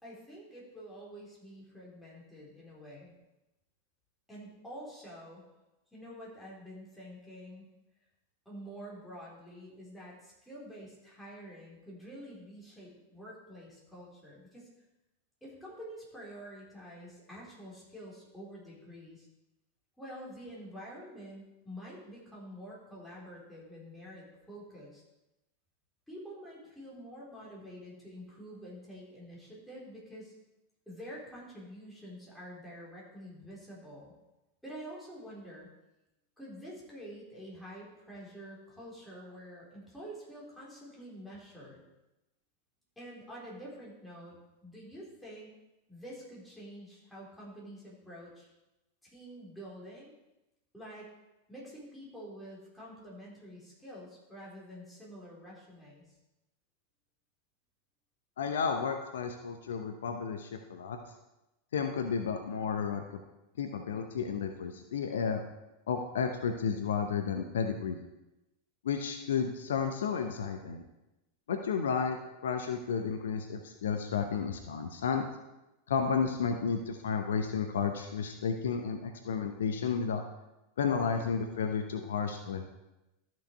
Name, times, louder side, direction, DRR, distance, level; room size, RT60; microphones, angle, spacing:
voice 1, 0.0-3.1 4.3-5.4 5.9-7.7 8.5-14.7 15.4-19.3 20.0-25.0 26.1-30.3 30.9-34.1 34.6-35.7 36.4-41.8 43.0-44.4 44.6-45.5 45.9-48.5 49.0-50.1 50.7-51.1 51.5-56.1, equal, 5° left, -6 dB, 4.2 m, -47 dB
voice 2, 58.4-61.0 61.7-63.2 63.6-65.4 65.9-68.0 68.8-70.8 71.5-72.2 72.4-75.2 75.9-80.2 80.8-82.6, left 6 dB, 60° left, 5 dB, 0.8 m, -32 dB
13.0 x 6.3 x 4.7 m, 0.97 s
figure-of-eight pair, 90°, 0 cm